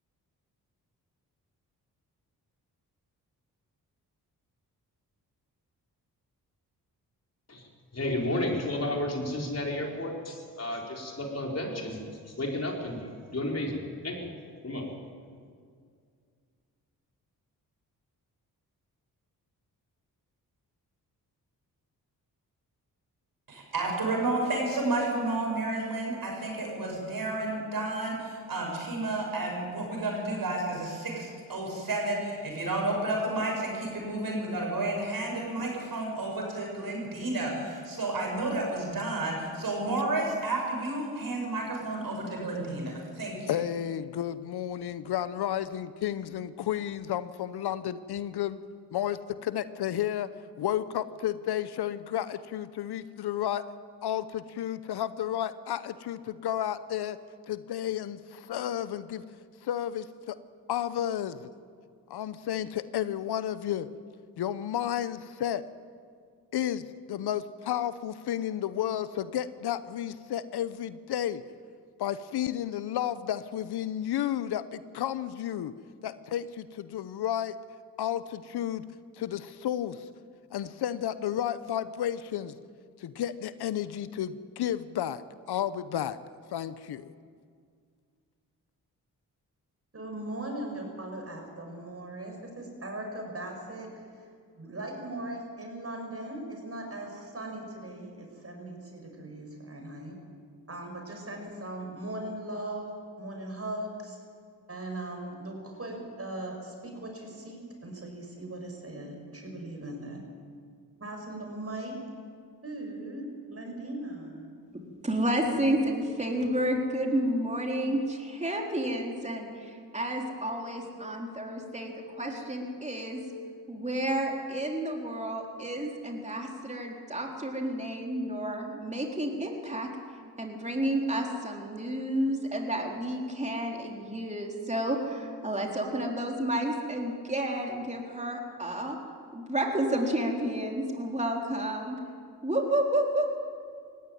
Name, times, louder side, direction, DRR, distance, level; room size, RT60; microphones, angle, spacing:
voice 1, 7.9-12.0 12.4-14.3 14.6-14.9, left 1 dB, 40° left, 0 dB, 4.9 m, -32 dB
voice 2, 23.5-43.5, right 2 dB, 60° right, 0 dB, 7.5 m, -31 dB
voice 3, 43.5-48.6 48.9-50.3 50.6-53.7 54.0-57.2 57.5-59.2 59.6-60.4 60.7-61.5 62.1-63.9 64.4-65.6 66.5-71.4 72.0-75.7 76.0-77.5 78.0-78.8 79.2-80.0 80.5-82.5 83.0-85.2 85.5-86.2 86.5-87.1, left 11 dB, 75° left, 14 dB, 0.8 m, -32 dB
voice 4, 89.9-93.9 94.2-94.3 94.6-100.2 100.7-102.9 103.2-104.2 104.7-110.3 111.0-111.9 112.6-114.5, right 1 dB, 35° right, 2 dB, 7.2 m, -39 dB
voice 5, 115.0-123.2 123.7-129.9 130.4-139.0 139.3-142.0 142.4-143.3, right 1 dB, 15° right, 0 dB, 4.1 m, -30 dB
18.5 x 15.0 x 9.3 m, 2.1 s
supercardioid pair, 50°, 39 cm